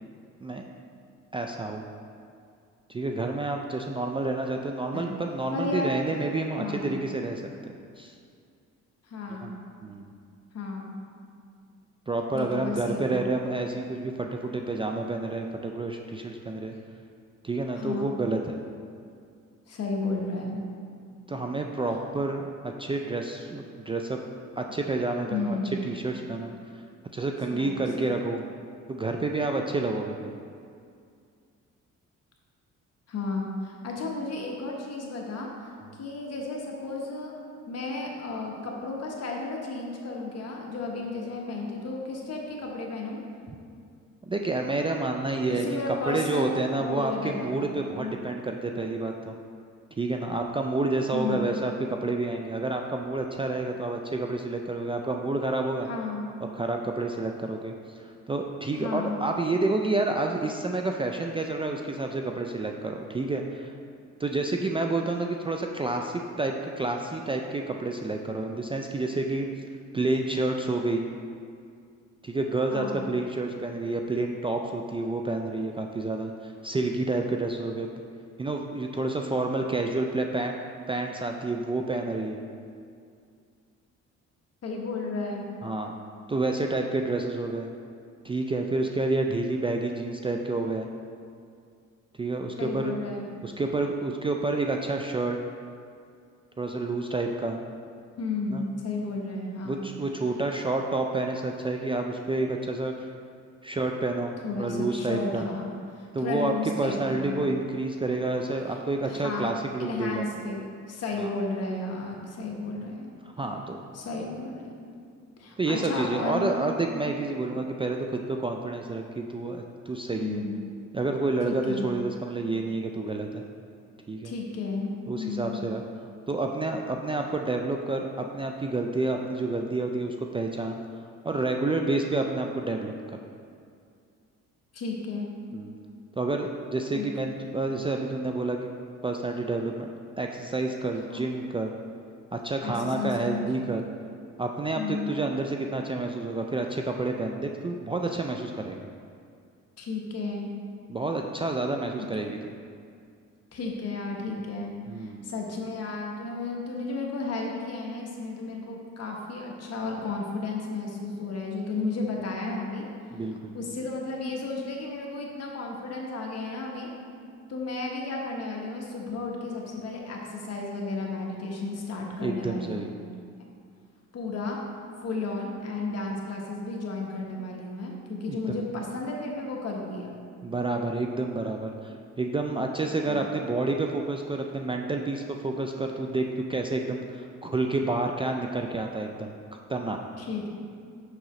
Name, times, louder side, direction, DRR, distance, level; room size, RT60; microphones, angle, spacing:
voice 1, 1.3-1.8 2.9-8.1 9.4-9.5 9.8-10.1 12.1-16.8 17.4-18.6 21.3-24.2 24.6-25.6 25.8-26.8 27.1-28.4 28.9-30.3 44.2-49.3 50.0-55.9 56.5-63.7 64.2-69.5 69.9-71.0 72.2-77.9 78.4-80.6 80.9-82.4 85.6-85.9 86.3-87.7 88.2-90.9 92.1-92.9 93.4-95.4 96.6-97.6 98.5-98.6 99.7-103.1 103.6-105.5 106.1-110.3 111.2-111.3 113.4-113.8 115.6-120.4 120.9-123.4 124.1-124.3 125.1-125.8 126.3-130.8 131.2-133.2 135.5-135.8 136.2-138.7 139.0-139.9 140.2-141.7 142.3-143.8 144.4-148.8 150.9-152.5 154.9-155.3 163.1-163.6 172.2-172.9 178.3-178.6 180.4-189.3 189.7-190.0, right 2 dB, 20° right, 2 dB, 0.3 m, -29 dB
voice 2, 5.5-5.9 6.6-7.0 9.1-9.6 10.5-10.9 12.3-13.2 17.7-18.1 19.7-20.6 25.3-25.8 27.5-28.2 33.1-35.7 36.0-37.3 37.7-43.2 45.5-47.7 48.0-48.1 51.1-51.4 55.9-56.3 58.8-59.2 72.7-73.1 84.6-85.5 92.6-93.3 98.2-99.9 104.4-107.5 109.0-109.5 109.8-113.1 113.9-114.8 115.4-116.5 120.2-120.6 121.4-121.9 124.2-125.6 134.7-135.3 136.9-137.1 141.1-141.3 142.6-143.7 144.7-145.1 149.8-150.5 151.9-152.1 153.5-162.9 163.5-166.9 167.5-172.9 174.1-174.6 175.0-180.1 183.1-183.2 190.2-190.5, left 3 dB, 55° left, 0 dB, 1.1 m, -33 dB
6.4 x 6.0 x 3.1 m, 2.3 s
cardioid pair, 90°, 30 cm